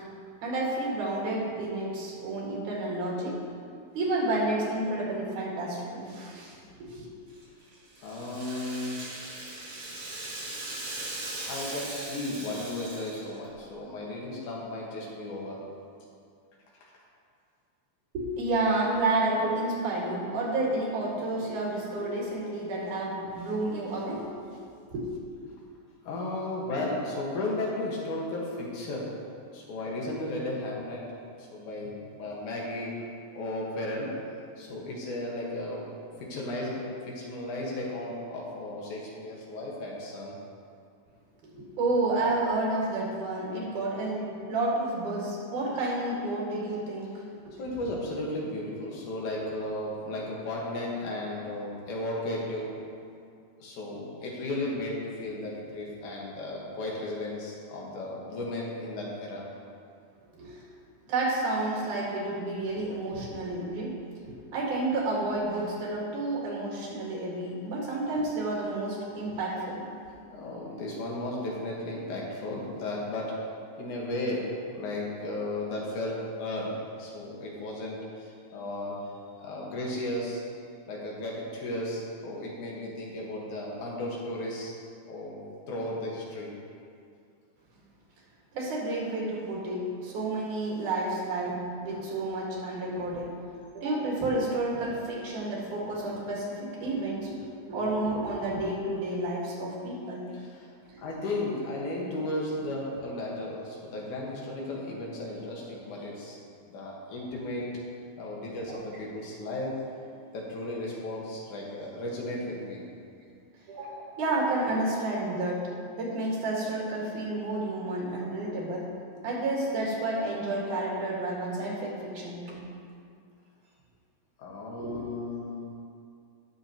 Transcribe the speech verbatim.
and I feel grounded in its own internal logic, even when it's incredibly fantastical. Um, I get see what you enjoy so much, so my reading slump might just be over. Yeah, I'm glad I could inspire you. Are there any authors you have discovered recently that have blown you away? Uh, well, so going back to historical fiction, so I recently read a Hamlet, so by uh, Maggie O'Farrell. So it's a like a fictionalized fictionalized account of uh, Shakespeare's wife and son. Oh, I've heard of that one. It got a lot of buzz. What kind? What did you think? So it was absolutely beautiful. So like uh, like a poignant and uh, evocative. So it really made me feel that grief and the quiet resilience of the women in that era. That sounds like it would be really emotionally read. I tend to avoid books that are too emotionally heavy, but sometimes they were the most impactful. Uh, this one was definitely impactful. That, but in a way, like uh, that felt earned. So it wasn't uh, uh, gracious, like a gratuitous. Or it made me think about the untold stories or throughout the history. That's a great way to put it. So many lives lived with so much unrecorded. Do you prefer historical fiction that focus on specific events or more on the day-to-day lives of people? I think I lean towards the uh, latter. So the grand historical events are interesting, but it's the intimate uh, details of the people's life that truly responds like uh, resonate with me. Yeah, I can understand that. It makes the historical feel more human and relatable. I guess that's why I enjoy character-driven science fiction too. Um,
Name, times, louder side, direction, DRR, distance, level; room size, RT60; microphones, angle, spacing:
voice 1, 0.4-3.4 3.9-7.1 18.1-24.3 24.9-25.1 41.5-47.2 60.3-60.6 61.1-64.0 64.5-69.9 88.5-93.4 93.7-100.3 100.9-101.0 108.7-108.8 113.7-115.7 116.0-118.9 119.2-122.6 124.8-125.1, right 2 dB, 85° right, -4 dB, 3.5 m, -30 dB
Rattle (instrument), 7.3-13.5, right 2 dB, 50° right, 3.1 m, -39 dB
voice 2, 8.0-9.0 11.4-15.6 26.0-29.1 29.5-31.0 31.4-34.1 34.6-35.8 36.2-36.9 37.2-40.3 47.6-52.7 53.6-59.5 70.3-73.3 73.8-74.4 74.7-80.4 80.9-84.7 85.1-86.5 100.3-100.7 101.0-106.4 106.7-107.6 108.2-109.7 110.3-112.8 124.4-125.6, left 1 dB, 80° left, -3 dB, 3.0 m, -35 dB
17.5 x 6.6 x 3.0 m, 2.4 s
omnidirectional pair, 3.5 m